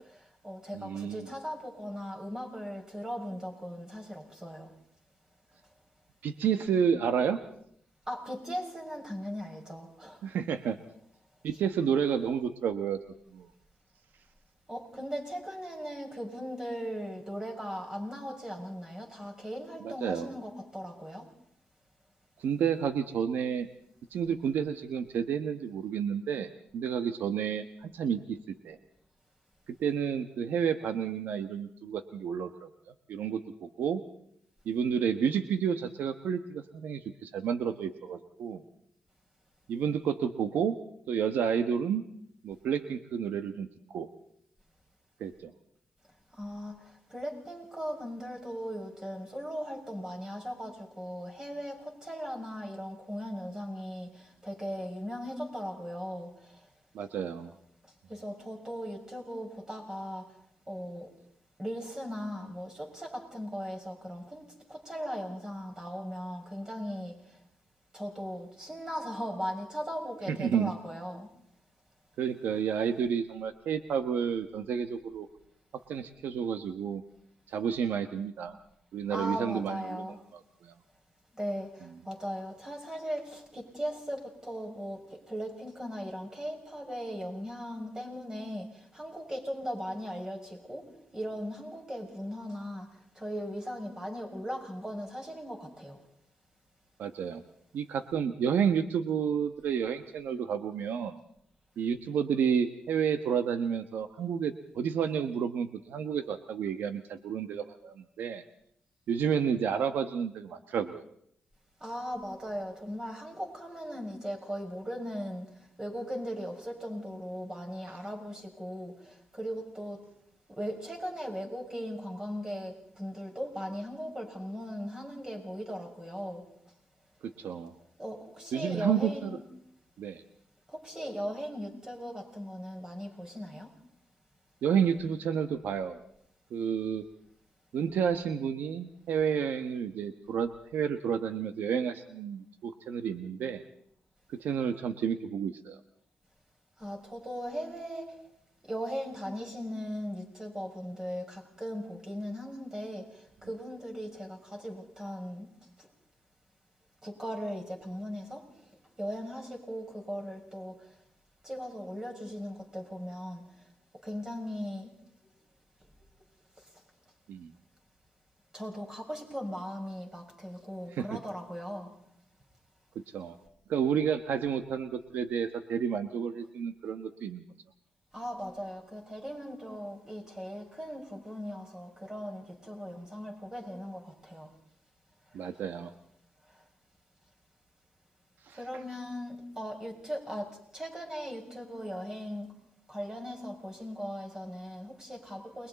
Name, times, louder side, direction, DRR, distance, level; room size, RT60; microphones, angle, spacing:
voice 1, 0.0-4.7 8.1-10.3 14.7-21.3 46.3-56.7 58.1-60.3 60.7-61.1 61.6-67.4 67.9-71.3 79.1-80.2 81.3-90.9 91.1-96.0 111.8-120.0 120.5-126.4 128.0-129.4 130.7-133.7 146.8-148.2 148.7-155.5 155.8-155.9 157.0-158.5 159.0-160.8 161.4-163.7 164.0-164.9 168.5-171.9 178.1-184.5 186.5-186.6 188.5-192.5 192.9-195.7, equal, 20° right, 0 dB, 6.0 m, -38 dB
voice 2, 0.7-1.3 6.2-7.4 10.2-10.8 11.4-13.0 13.3-13.5 19.8-20.3 22.4-23.7 24.1-28.4 28.6-28.8 29.8-32.7 33.1-34.0 34.7-38.6 39.7-40.8 41.1-42.0 42.4-44.1 45.2-45.5 56.9-57.5 70.3-70.7 72.2-75.3 75.9-77.0 77.5-78.6 78.9-80.7 97.0-97.4 97.7-101.2 101.8-108.4 109.1-111.0 127.4-127.7 128.5-129.4 130.0-130.2 134.6-136.0 136.5-137.0 137.7-143.6 144.3-145.8 167.3-167.5 171.0-171.1 173.1-173.4 173.7-177.4 185.3-185.9 188.5-188.6, right 7 dB, 90° right, 9 dB, 1.1 m, -30 dB
29.0 x 21.5 x 4.1 m, 0.69 s
cardioid pair, 90°, 3 cm